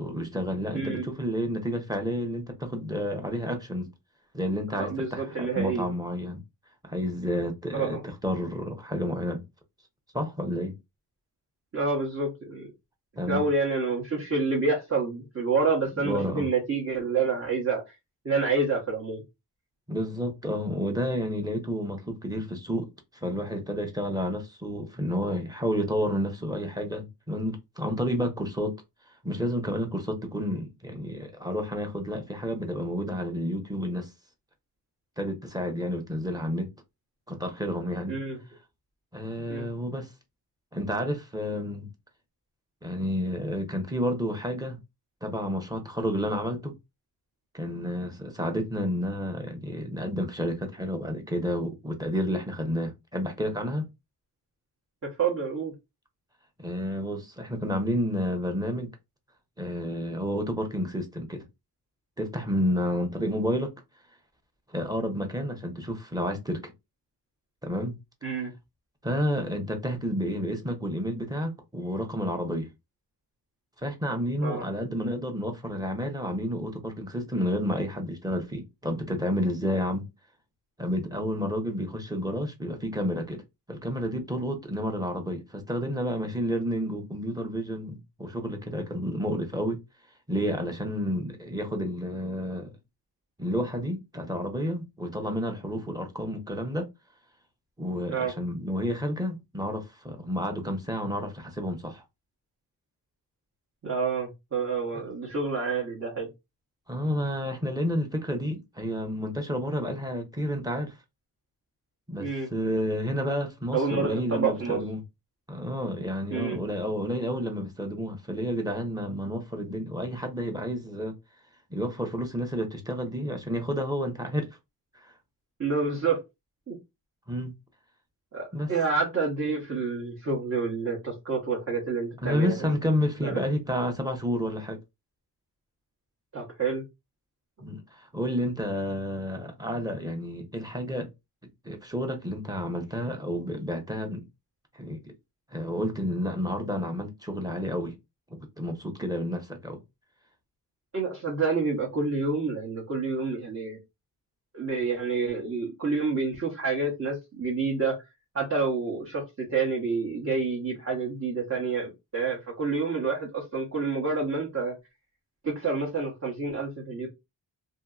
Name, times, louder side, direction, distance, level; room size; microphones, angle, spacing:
voice 1, 0.0-3.9 4.3-6.4 6.8-9.4 10.1-10.8 13.2-13.4 16.0-16.5 19.9-28.8 29.2-34.1 35.2-36.7 37.3-38.2 39.1-40.1 40.7-41.9 42.8-44.8 45.2-46.7 47.5-53.9 56.6-58.9 59.6-61.4 62.2-63.7 64.7-66.7 67.6-68.0 69.0-72.7 73.8-80.1 80.8-83.4 83.7-89.8 90.3-92.8 93.4-96.9 97.8-102.0 104.9-105.0 106.9-110.9 112.1-115.0 115.5-121.1 121.7-124.5 125.0-125.1 127.3-127.5 128.5-128.7 132.2-134.8 137.6-141.1 141.6-144.2 144.7-145.1 145.5-147.9 148.3-149.8, equal, 10° right, 0.8 m, -30 dB
voice 2, 0.7-1.1 4.8-5.8 7.7-8.0 11.7-12.7 13.3-17.9 18.2-19.2 38.1-38.4 39.5-39.7 55.0-55.7 68.2-68.5 74.4-74.6 98.1-98.3 103.8-106.3 112.2-112.5 113.7-114.8 116.3-116.6 125.6-126.2 126.7-126.8 128.3-132.7 133.2-133.4 136.3-136.8 150.9-153.8 154.5-157.9 158.3-164.7 165.4-167.1, right 4 dB, 40° right, 1.0 m, -28 dB
2.7 x 2.7 x 2.4 m
wide cardioid pair, 85°, 41 cm